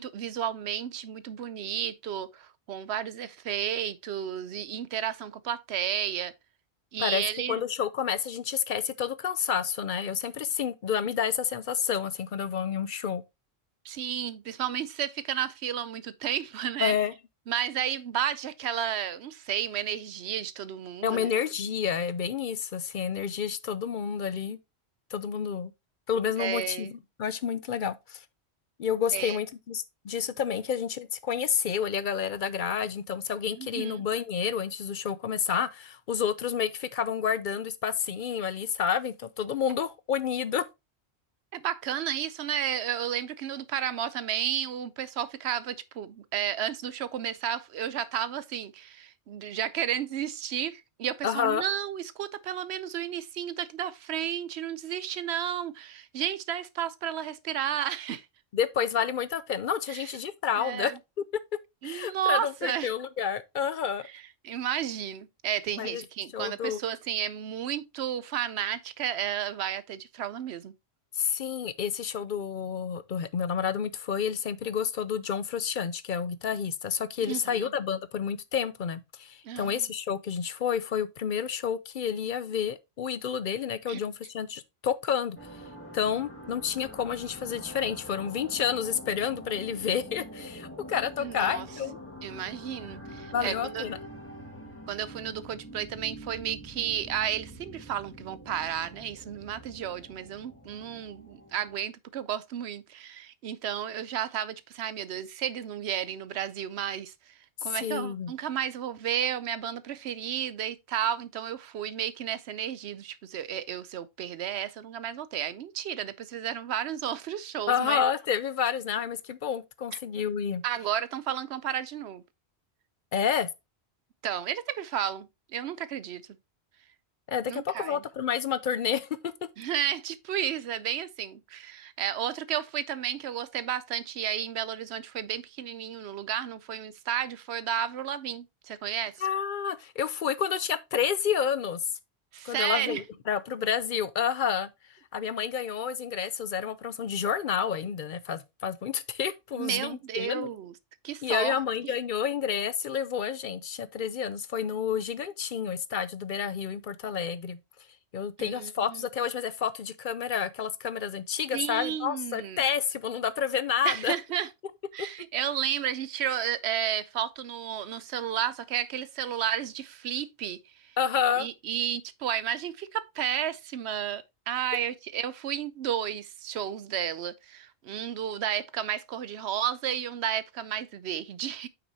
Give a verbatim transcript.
visualmente muito bonito, com vários efeitos e interação com a plateia. E Parece que ele... quando o show começa a gente esquece todo o cansaço, né? Eu sempre sinto, me dá essa sensação, assim, quando eu vou em um show. Sim, principalmente se você fica na fila há muito tempo, né? É. Mas aí bate aquela, não sei, uma energia de todo mundo. É uma energia, é bem isso, assim, a energia de todo mundo ali, todo mundo pelo mesmo é... motivo. Eu acho muito legal. E eu gostei é. muito disso também, que a gente se conheceu ali, a galera da grade. Então, se alguém queria ir no banheiro antes do show começar, os outros meio que ficavam guardando espacinho ali, sabe? Então, todo mundo unido. É bacana isso, né? Eu lembro que no do Paramore também, o pessoal ficava, tipo, é, antes do show começar, eu já tava, assim, já querendo desistir. E o pessoal, uhum. não, escuta pelo menos o inicinho daqui da frente, não desiste não. Gente, dá espaço pra ela respirar. Depois vale muito a pena. Não, tinha gente de fralda. É. Nossa! Pra não perder o lugar. Uhum. Imagino. É, tem Mas gente que quando do... a pessoa, assim, é muito fanática, ela vai até de fralda mesmo. Sim, esse show do, do meu namorado muito foi, ele sempre gostou do John Frusciante, que é o guitarrista. Só que ele uhum. saiu da banda por muito tempo, né? Então uhum. esse show que a gente foi, foi o primeiro show que ele ia ver o ídolo dele, né? Que é o John Frusciante tocando. Então, não tinha como a gente fazer diferente. Foram vinte anos esperando pra ele ver o cara tocar. Nossa, então... imagino. Valeu é, a pena. Eu, quando eu fui no do Coldplay também foi meio que... Ah, eles sempre falam que vão parar, né? Isso me mata de ódio, mas eu não, não aguento porque eu gosto muito. Então, eu já tava tipo assim, ai meu Deus, se eles não vierem no Brasil mais... Como Sim. é que eu nunca mais vou ver a minha banda preferida e tal. Então eu fui meio que nessa energia do tipo, se eu, eu, se eu perder essa, eu nunca mais voltei. Aí mentira, depois fizeram vários outros shows. Ah, mas... teve vários, né? Ai, mas que bom que tu conseguiu ir. Agora estão falando que vão parar de novo. É? Então, eles sempre falam. Eu nunca acredito. É, daqui não a pouco cai. volta por mais uma turnê. É, tipo isso, é bem assim. É, outro que eu fui também, que eu gostei bastante, e aí em Belo Horizonte foi bem pequenininho no lugar, não foi um estádio, foi o da Avril Lavigne. Você conhece? Ah, eu fui quando eu tinha treze anos. Quando Sério? ela veio pra, pro Brasil. Aham. Uhum. A minha mãe ganhou os ingressos, era uma promoção de jornal ainda, né? Faz, faz muito tempo. Meu Deus, anos. que sorte. E aí a mãe ganhou o ingresso e levou a gente. Tinha treze anos. Foi no Gigantinho, estádio do Beira-Rio, em Porto Alegre. Eu tenho as fotos até hoje, mas é foto de câmera, aquelas câmeras antigas, Sim. sabe? Nossa, é péssimo, não dá pra ver nada. Eu lembro, a gente tirou é, foto no, no celular, só que é aqueles celulares de flip. Uhum. E, e, tipo, a imagem fica péssima. Ah, eu, eu fui em dois shows dela. Um do, da época mais cor-de-rosa e um da época mais verde.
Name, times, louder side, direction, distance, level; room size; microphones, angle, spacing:
voice 1, 0.0-6.3 6.9-7.6 13.8-16.9 17.5-21.3 26.4-26.9 29.1-29.4 33.6-34.1 41.5-58.3 59.9-60.1 60.5-61.0 61.8-62.9 64.1-70.7 77.2-77.7 79.4-79.9 83.9-84.0 91.2-91.7 92.2-93.9 94.9-107.1 107.6-118.0 120.6-122.2 124.2-126.2 127.5-128.0 129.6-139.1 142.3-143.0 149.6-150.7 151.0-151.6 151.8-151.9 158.4-159.0 161.5-162.6 163.8-164.5 164.9-170.9 171.4-181.7, right 10 dB, 75° right, 0.9 m, -32 dB
voice 2, 7.5-13.2 16.8-17.1 21.0-24.6 25.1-25.7 26.1-28.2 28.8-40.6 51.2-51.6 58.5-60.9 61.8-64.0 65.8-66.0 66.3-66.8 71.1-85.4 85.9-92.0 93.3-94.0 107.8-108.3 117.7-120.6 123.1-123.5 127.3-129.5 139.2-141.8 142.4-144.7 145.1-150.5 151.2-157.6 158.1-164.1 171.0-171.5, left 8 dB, 55° left, 0.6 m, -29 dB
sound 1, 85.4-101.8, equal, 10° left, 1.7 m, -45 dB
7.9 x 6.1 x 2.8 m
omnidirectional pair, 1.1 m